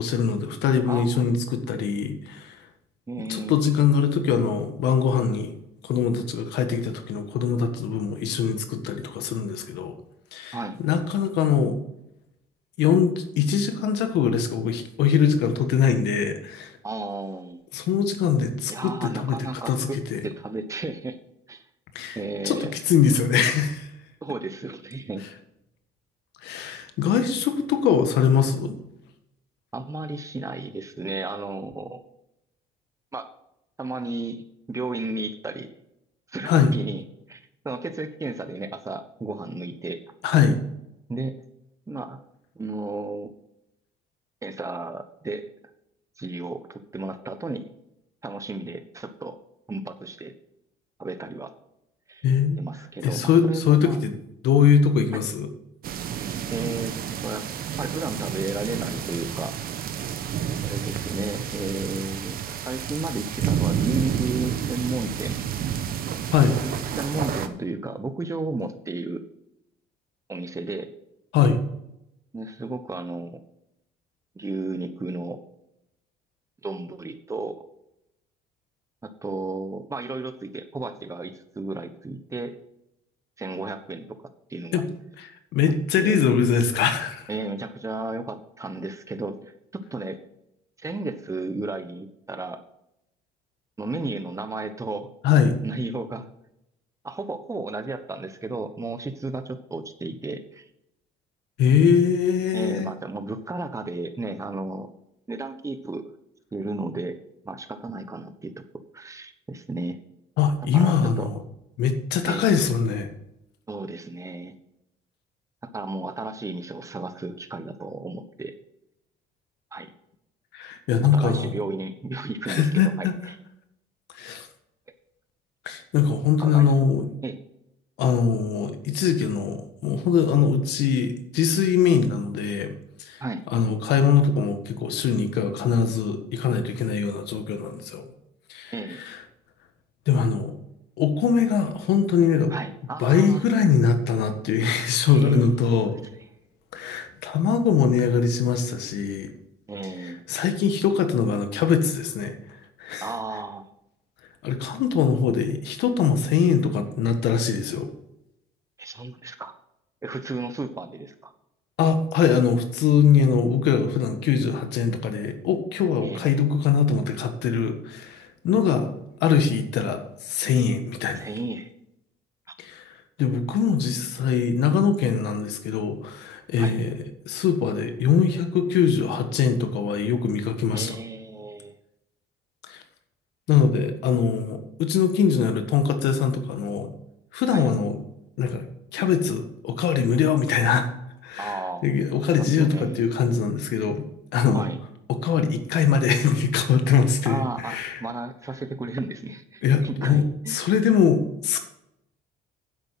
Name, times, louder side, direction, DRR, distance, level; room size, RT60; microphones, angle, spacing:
voice 1, 0.0-2.5 3.3-5.5 5.8-9.9 10.3-11.8 12.8-16.7 17.7-19.4 19.7-20.2 21.9-22.2 22.4-23.9 26.4-28.7 36.4-36.7 40.2-40.6 52.2-52.6 53.0-54.2 54.4-55.5 66.3-66.6 71.3-71.6 84.7-84.8 85.2-87.3 95.2-95.5 101.6-102.9 110.4-111.4 111.8-113.1 120.5-121.5 122.5-123.1 124.2-124.5 125.6-127.1 128.0-132.7 133.0-133.2 133.5-138.0 138.5-138.7 139.1-139.2 140.1-140.5 141.0-142.6 143.0-146.0 146.7-149.3 150.0-152.3 152.8-153.1 154.4-157.9 161.8-168.9 169.2-171.3 172.6-176.9 177.3-181.0 182.7-182.8 183.5-186.9 187.3-188.0 188.4-188.6 188.9-190.9 191.2-194.0 194.3-194.6 195.1-198.0 199.6-201.6, left 7 dB, 80° left, 8 dB, 1.6 m, -22 dB
voice 2, 0.9-1.2 3.1-3.5 10.5-10.8 16.8-17.6 18.7-21.2 21.5-21.6 22.1-22.8 24.2-25.2 29.7-32.0 33.1-33.3 33.8-35.7 36.3-37.0 37.3-40.0 41.1-41.4 41.9-42.2 42.5-43.3 44.4-45.5 46.2-47.7 48.2-49.4 49.7-50.3 51.0-51.5 52.1-52.2 52.6-54.0 55.1-55.2 56.2-56.9 57.2-57.4 57.8-59.5 60.6-65.5 66.6-69.2 70.3-70.9 72.3-73.4 74.3-75.4 76.6-77.6 79.0-82.6 83.4-84.1 84.5-84.8 86.0-86.2 87.3-90.2 90.8-92.6 93.8-95.1 95.6-96.3 97.0-100.7 102.5-104.9 105.3-106.1 106.5-107.2 107.4-108.5 108.9-110.0 110.7-111.3 112.2-112.5 113.7-114.6 115.6-118.5 119.7-119.9 121.1-123.4 126.4-126.7 127.0-127.4 133.2-133.4 138.7-139.0 142.5-143.4 145.1-145.6 149.7-150.2 153.0-153.7 158.8-159.6 160.0-161.3 166.0-166.4 171.1-171.7 176.6-176.8 180.7-181.7 187.5-187.7 191.4-191.9 192.2-193.0 194.5-194.8 197.2-200.6, right 2 dB, 20° right, 10 dB, 1.2 m, -33 dB
sound 1, 55.8-67.5, right 9 dB, 60° right, 1.1 m, -30 dB
10.0 x 8.0 x 5.8 m, 0.83 s
cardioid pair, 110°, 17 cm